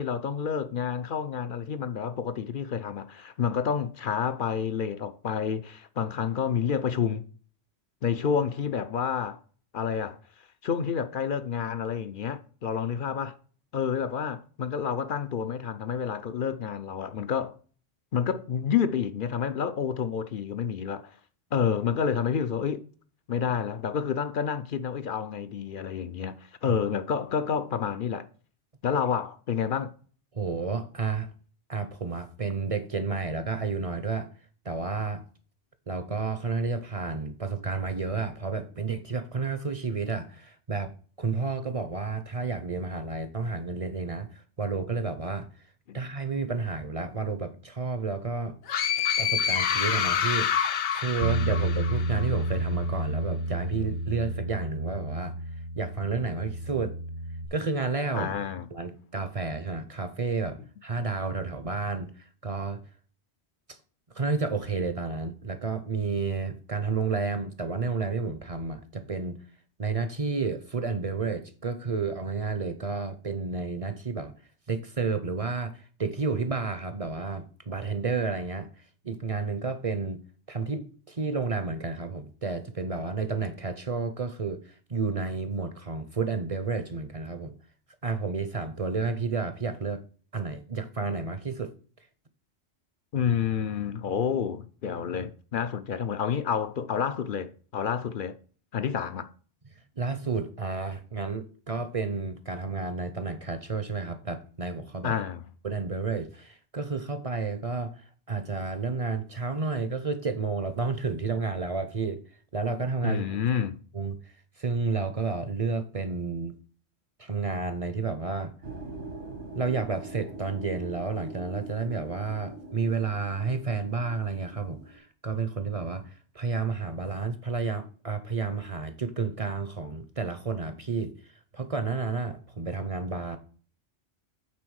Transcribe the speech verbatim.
เราต้องเลิกงานเข้างานอะไรที่มันแบบว่าปกติที่พี่เคยทำอ่ะมันก็ต้องช้าไปเลทออกไปบางครั้งก็มีเรียกประชุมในช่วงที่แบบว่าอะไรอ่ะช่วงที่แบบใกล้เลิกงานอะไรอย่างเงี้ยเราลองนึกภาพป่ะเออแบบว่ามันก็เราก็ตั้งตัวไม่ทันทำให้เวลาเลิกงานเราอ่ะมันก็มันก็ยืดไปอีกเนี่ยทำให้แล้วโอทงโอทีก็ไม่มีละเออมันก็เลยทำให้พี่รู้สึกว่าเอ้ยไม่ได้แล้วแบบก็คือตั้งก็นั่งคิดนะว่าจะเอาไงดีอะไรอย่างเงี้ยเออแบบก็ก็ก็ประมาณนี้แหละแล้วเราอ่ะเป็นไงบ้างโหอ่ะอ่ะผมอ่ะเป็นเด็กเจนใหม่แล้วก็อายุน้อยด้วยแต่ว่าเราก็ค่อนข้างที่จะผ่านประสบการณ์มาเยอะอ่ะเพราะแบบเป็นเด็กที่แบบค่อนข้างสู้ชีวิตอ่ะแบบคุณพ่อก็บอกว่าถ้าอยากเรียนมหาลัยต้องหาเงินเรียนเองนะวาโลก็เลยแบบว่าได้ไม่มีปัญหาอยู่แล้ววาโลแบบชอบแล้วก็ประสบการณ์ชีวิตอะนะพี่คือเดี๋ยวผมจะพูดงานที่ผมเคยทำมาก่อนแล้วแบบจะให้พี่เลือกสักอย่างหนึ่งว่าแบบว่าอยากฟังเรื่องไหนมากที่สุดก็คืองานแรก อ่าร้านกาแฟใช่ไหมคาเฟ่แบบห้าดาวแถวแถวบ้านก็ค่อนข้างจะโอเคเลยตอนนั้นแล้วก็มีการทำโรงแรมแต่ว่าในโรงแรมที่ผมทำอ่ะจะเป็นในหน้าที่ Food and Beverage ก็คือเอาง่ายๆเลยก็เป็นในหน้าที่แบบเด็กเสิร์ฟหรือว่าเด็กที่อยู่ที่บาร์ครับแบบว่าบาร์เทนเดอร์อะไรเงี้ยอีกงานหนึ่งก็เป็นทำที่ที่โรงแรมเหมือนกันครับผมแต่จะเป็นแบบว่าในตำแหน่ง casual ก็คืออยู่ในหมวดของ Food and Beverage เหมือนกันครับผม อ่าผมมีสามตัวเลือกให้พี่เลือกพี่อยากเลือกอันไหนอยากฟังอันไหนมากที่สุดอืมโอ้เดี๋ยวเลยน่าสนใจทั้งหมดเอางี้เอาตัวเอาล่าสุดเลยเอาล่าสุดเลยอันที่สามอ่ะล่าสุดอ่างั้นก็เป็นการทำงานในตำแหน่ง casual ใช่ไหมครับแบบในหัวข้อแบอ่บ า food and beverage ก็คือเข้าไปก็อาจจะเริ่มงานเช้าหน่อยก็คือเจ็ดโมงเราต้องถึงที่ทำงานแล้วอะพี่แล้วเราก็ทำอืงานถึงมโมงซึ่งเราก็แบบเลือกเป็นทำงานในที่แบบว่าเราอยากแบบเสร็จตอนเย็นแล้วหลังจากนั้นเราจะได้แบบว่ามีเวลาให้แฟนบ้างอะไรเงี้ยครับผม ก็เป็นคนที่แบบว่าพยายามหาบาลานซ์พยายามอ่าพยายามหาจุดกึ่งกลางของแต่ละคนอ่ะพี่เพราะก่อนหน้านั้นอ่ะผมไปทำงานบาร์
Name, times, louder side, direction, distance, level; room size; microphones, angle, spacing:
voice 1, 0.0-7.3 8.0-9.4 9.7-10.2 10.6-13.4 13.7-17.5 18.1-21.1 21.5-22.8 23.3-28.3 28.8-29.9 45.9-46.0 58.1-58.6 93.1-98.4 98.7-99.3 105.0-105.4 113.0-113.8, left 7 dB, 60° left, 0.7 m, -29 dB
voice 2, 30.3-31.3 31.7-34.3 34.6-35.2 35.9-40.9 41.2-45.6 45.9-48.6 49.2-55.3 55.8-56.9 57.5-58.3 58.7-62.8 63.7-63.8 64.1-69.4 69.8-74.3 74.7-80.2 80.5-87.5 88.0-90.0 90.3-91.7 100.0-105.1 105.6-112.2 112.5-113.4 113.9-116.5 117.2-118.5 119.5-133.4, right 4 dB, 40° right, 0.6 m, -31 dB
sound 1, 48.7-52.4, left 8 dB, 85° left, 1.1 m, -27 dB
Bass guitar, 51.2-57.5, right 1 dB, 70° right, 1.4 m, -31 dB
sound 2, 118.6-125.0, right 3 dB, 90° right, 2.7 m, -43 dB
8.6 x 3.9 x 6.3 m
omnidirectional pair, 1.1 m